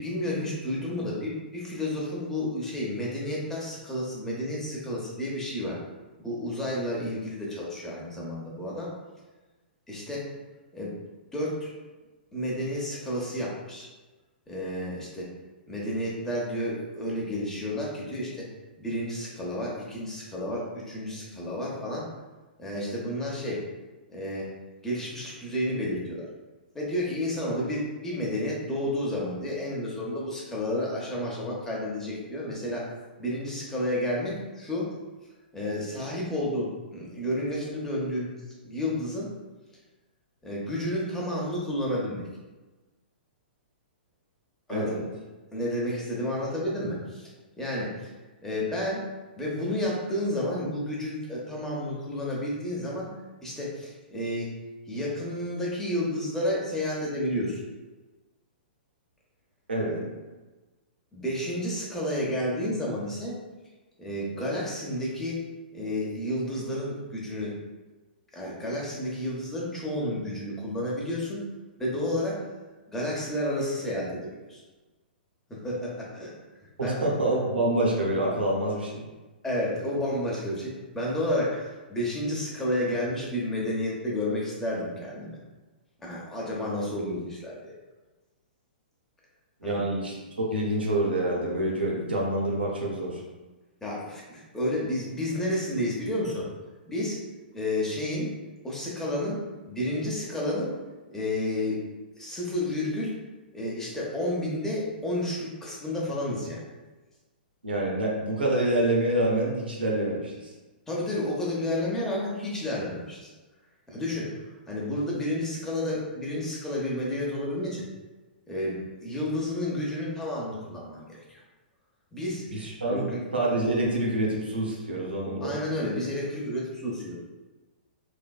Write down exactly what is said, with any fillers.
bilmiyorum hiç duydun mu da bir, bir filozofun bu şey medeniyetler skalası, medeniyet skalası diye bir şey var. Bu uzayla ilgili de çalışıyor aynı zamanda bu adam. İşte e, dört medeniyet skalası yapmış. E, işte medeniyetler diyor öyle gelişiyorlar ki diyor işte birinci skala var, ikinci skala var, üçüncü skala var falan. E, işte bunlar şey e, gelişmişlik düzeyini belirtiyorlar. Ve diyor ki insanoğlu bir, bir medeniyet doğduğu zaman diyor eninde sonunda bu skalaları aşama aşama kaydedecek diyor. Mesela birinci skalaya gelmek şu e, sahip olduğu yörüngesinde döndüğü yıldızın e, gücünün tamamını kullanabilmek. Anladın mı? Ne demek istediğimi anlatabildim mi? Yani e, ben ve bunu yaptığın zaman bu gücün e, tamamını kullanabildiğin zaman işte e, yakınındaki yıldızlara seyahat edebiliyorsun. Evet. Beşinci skalaya geldiğin zaman ise e, galaksindeki e, yıldızların gücünü, yani galaksindeki yıldızların çoğunun gücünü kullanabiliyorsun ve doğal olarak galaksiler arası seyahat edebiliyorsun. O bambaşka bir akıl almaz bir şey. Evet, o bambaşka bir şey. Ben doğal olarak beşinci skalaya gelmiş bir medeniyette görmek isterdim kendimi. Yani acaba nasıl olur bu işler diye. Yani işte çok ilginç olurdu herhalde. Böyle canlandırmak çok zor. Ya öyle biz biz neresindeyiz biliyor musun? Biz e, şeyin o skalanın birinci skalanın e, sıfır virgül e, işte on binde on üçlük kısmında falanız yani. Yani bu kadar ilerlemeye rağmen hiç ilerlememişiz. Tabii tabii o kadar ilerlemeye rağmen hiç ilerlememişiz. Ya düşün, hani burada birinci skalada birinci skala bir medeniyet olabilmek için e, yıldızının gücünün tamamını kullanman gerekiyor. Biz biz şu an sadece elektrik üretip su ısıtıyoruz. Aynen öyle. Biz elektrik üretip su ısıtıyoruz.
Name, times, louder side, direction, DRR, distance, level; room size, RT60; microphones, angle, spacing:
voice 1, 0.0-5.8 6.2-8.9 9.9-10.3 10.7-10.9 11.3-11.7 12.3-13.9 14.5-15.3 15.7-18.5 18.8-22.1 22.6-23.6 24.1-24.5 24.8-26.3 26.7-32.9 33.2-34.9 35.5-38.3 38.6-39.3 40.4-42.2 44.7-44.9 45.5-47.3 47.6-48.1 48.4-49.1 49.4-53.1 53.4-54.5 54.9-57.6 61.1-63.3 64.0-65.4 65.7-67.5 68.3-71.4 71.8-72.5 72.9-74.6 75.5-76.3 76.8-77.0 79.4-85.4 86.0-87.7 89.6-89.8 93.8-96.5 96.9-97.2 97.5-98.3 98.6-100.7 101.1-101.8 102.2-103.1 103.5-106.6 110.9-113.3 113.9-114.4 114.7-117.9 118.5-121.4 122.1-122.5 122.9-123.2 125.4-127.2, left 1 dB, 10° left, -5 dB, 0.7 m, -31 dB
voice 2, 44.7-45.1 59.7-60.1 76.8-79.0 89.6-93.2 107.6-110.5 122.5-123.1 123.3-125.6, right 1 dB, 80° right, -3 dB, 0.8 m, -27 dB
3.2 x 2.2 x 2.3 m, 1.2 s
figure-of-eight pair, 115°, 5 cm